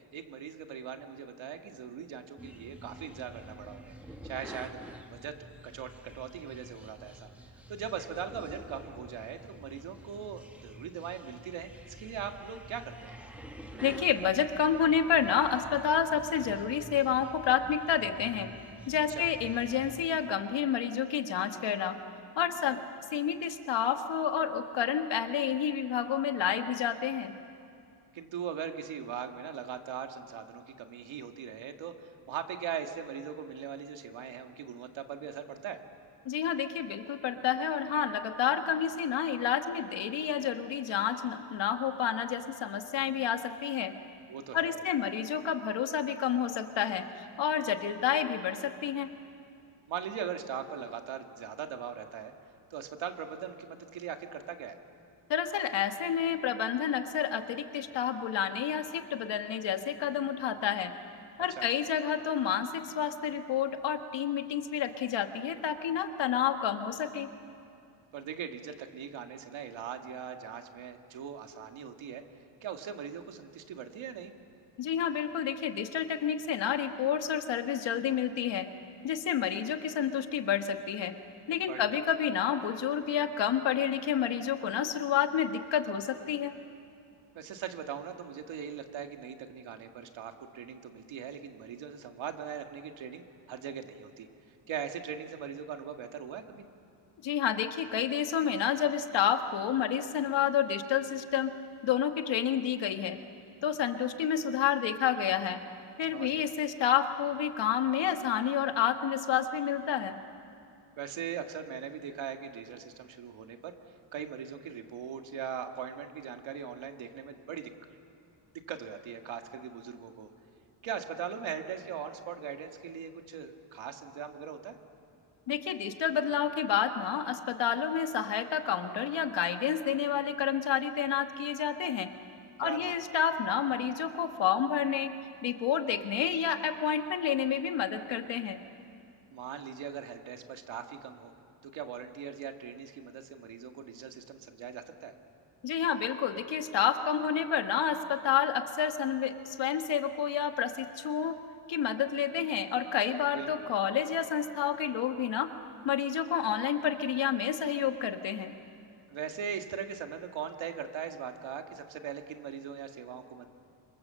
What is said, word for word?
एक मरीज के परिवार ने मुझे बताया कि ज़रूरी जांचों के लिए काफ़ी इंतज़ार करना पड़ा। शायद शायद बजट कचौट कटौती की वजह से हो रहा था ऐसा। तो जब अस्पताल का बजट कम हो जाए तो मरीजों को ज़रूरी दवाएँ मिलती रहें, इसके लिए आप लोग क्या करते हैं? देखिए, बजट कम होने पर ना अस्पताल सबसे जरूरी सेवाओं को प्राथमिकता देते हैं, अच्छा, जैसे इमरजेंसी या गंभीर मरीजों की जांच करना। और सब सीमित स्टाफ और उपकरण पहले इन्हीं विभागों में लाए भी जाते हैं। किंतु अगर किसी विभाग में ना लगातार संसाधनों की कमी ही होती रहे तो वहाँ पे क्या है, इससे मरीजों को मिलने वाली जो सेवाएँ हैं उनकी गुणवत्ता पर भी असर पड़ता है? जी हाँ, देखिए बिल्कुल पड़ता है। और हाँ, लगातार कमी से ना इलाज में देरी या जरूरी जांच न, ना हो पाना जैसी समस्याएं भी आ सकती है। वो तो और है। इससे मरीजों का भरोसा भी कम हो सकता है और जटिलताएं भी बढ़ सकती हैं। मान लीजिए अगर स्टाफ पर लगातार ज़्यादा दबाव रहता है तो अस्पताल प्रबंधन उनकी मदद के लिए आखिर करता क्या है? दरअसल ऐसे में प्रबंधन अक्सर अतिरिक्त स्टाफ बुलाने या शिफ्ट बदलने जैसे कदम उठाता है। और अच्छा, कई जगह तो मानसिक स्वास्थ्य रिपोर्ट और टीम मीटिंग्स भी रखी जाती है ताकि ना तनाव कम हो सके। पर देखिए डिजिटल तकनीक आने से ना इलाज या जांच में जो आसानी होती है, क्या उससे मरीजों को संतुष्टि बढ़ती है या नहीं? जी हाँ, बिल्कुल। देखिए, डिजिटल टेक्निक से ना रिपोर्ट्स और सर्विस जल्दी मिलती है, जिससे मरीजों की संतुष्टि बढ़ सकती है। लेकिन बढ़ कभी कभी ना बुजुर्ग या कम पढ़े लिखे मरीजों को ना शुरुआत में दिक्कत हो सकती है। वैसे सच बताऊं ना तो मुझे तो यही लगता है कि नई तकनीक आने पर स्टाफ को ट्रेनिंग तो मिलती है, लेकिन मरीजों से संवाद बनाए रखने की ट्रेनिंग हर जगह नहीं होती। क्या ऐसी ट्रेनिंग से मरीजों का अनुभव बेहतर हुआ है कभी? जी हाँ, देखिए कई देशों में ना जब स्टाफ को मरीज संवाद और डिजिटल सिस्टम दोनों की ट्रेनिंग दी गई है, तो संतुष्टि में सुधार देखा गया है। फिर भी समझ गया। इससे स्टाफ को भी काम में आसानी और आत्मविश्वास भी मिलता है। वैसे अक्सर मैंने भी देखा है कि डिजिटल सिस्टम शुरू होने पर कई मरीजों की रिपोर्ट्स या अपॉइंटमेंट की जानकारी ऑनलाइन देखने में बड़ी दिक्कत दिक्कत हो जाती है, खास करके बुजुर्गों को। क्या अस्पतालों में हेल्प डेस्क या ऑन स्पॉट गाइडेंस के लिए कुछ खास इंतजाम वगैरह होता है? देखिए, डिजिटल बदलाव के बाद ना अस्पतालों में सहायता काउंटर या गाइडेंस देने वाले कर्मचारी तैनात किए जाते हैं। और हाँ, ये स्टाफ ना मरीजों को फॉर्म भरने, रिपोर्ट देखने या अपॉइंटमेंट लेने में भी मदद करते हैं। मान लीजिए अगर हेल्प डेस्क पर स्टाफ ही कम हो तो क्या वॉलंटियर्स या ट्रेनीज की मदद से मरीजों को डिजिटल सिस्टम समझाया जा सकता है? जी हाँ, बिल्कुल। देखिए, स्टाफ कम होने पर ना अस्पताल अक्सर संवे- स्वयं सेवकों या प्रशिक्षुओं की मदद लेते हैं। और कई बार तो बिल्कुल। कॉलेज या संस्थाओं के लोग भी ना मरीजों को ऑनलाइन प्रक्रिया में सहयोग करते हैं। वैसे इस तरह के समय में कौन तय करता है इस बात का कि सबसे पहले किन मरीजों या सेवाओं को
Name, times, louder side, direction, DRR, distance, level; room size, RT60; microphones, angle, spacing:
voice 1, 0.1-5.4 5.6-13.2 19.1-19.2 22.6-22.7 28.1-35.8 44.3-44.8 49.9-52.3 52.7-54.8 61.5-61.7 68.1-72.2 72.6-74.3 81.7-82.0 87.3-94.3 94.7-96.6 106.1-106.5 111.0-113.7 114.1-117.7 118.7-120.3 120.8-124.8 132.6-132.9 139.3-141.3 141.6-145.1 153.3-153.7 159.1-163.4, right 8 dB, 70° right, 5 dB, 2.0 m, -40 dB
sound 1, 2.4-20.1, equal, 5° right, 1.2 m, -49 dB
voice 2, 13.8-18.5 18.9-22.0 22.4-22.8 23.1-27.3 36.2-43.9 44.5-47.1 47.4-49.1 55.3-60.9 61.4-67.3 74.8-78.7 79.0-81.2 81.5-86.6 97.2-101.5 101.8-103.2 103.6-105.6 106.0-110.2 125.5-132.1 132.6-135.1 135.4-138.6 145.6-151.4 151.7-155.5 155.8-158.5, left 9 dB, 60° left, 7 dB, 1.7 m, -29 dB
29.0 x 26.0 x 7.7 m, 2.5 s
cardioid pair, 175°, 48 cm